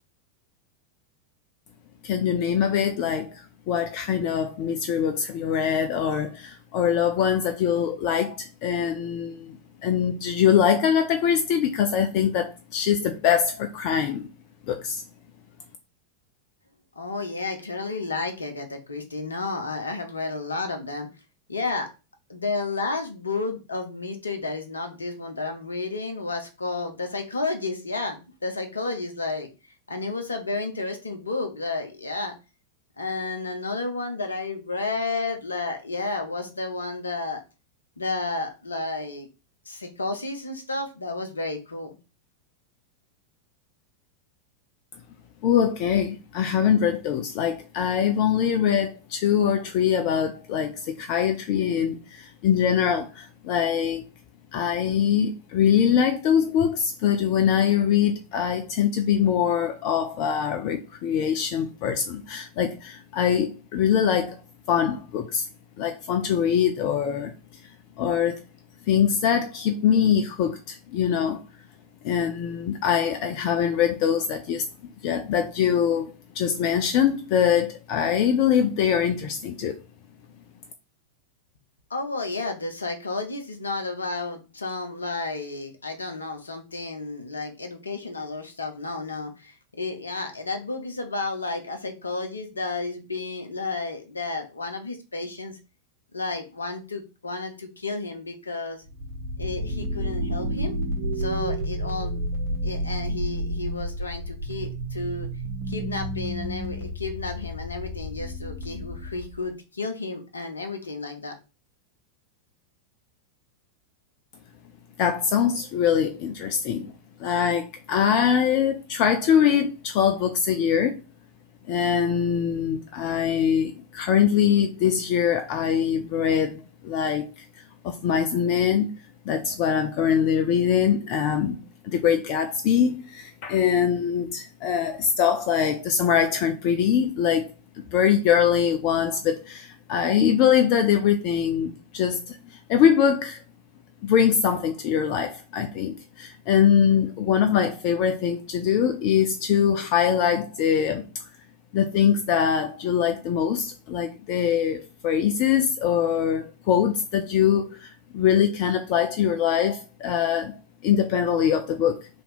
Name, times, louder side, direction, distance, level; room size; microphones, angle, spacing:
voice 1, 2.0-9.6 9.8-14.3 14.7-15.0 45.4-54.0 54.5-64.3 64.7-65.4 65.8-67.3 68.0-68.4 68.9-71.4 72.0-79.8 115.0-116.9 117.2-121.0 121.7-127.5 127.8-128.9 129.3-137.5 137.7-143.4 144.0-151.1 151.7-162.1, left 8 dB, 45° left, 0.4 m, -23 dB
voice 2, 17.0-21.1 21.5-21.9 22.3-29.5 29.9-32.3 33.0-37.4 38.0-39.3 39.7-42.0 81.9-95.6 96.1-98.8 99.4-100.8 101.2-102.2 102.6-105.3 105.7-111.3, left 3 dB, 75° left, 0.8 m, -31 dB
sound 1, 98.9-109.5, equal, 50° right, 1.0 m, -31 dB
3.3 x 2.8 x 4.0 m
figure-of-eight pair, 90°, 0 cm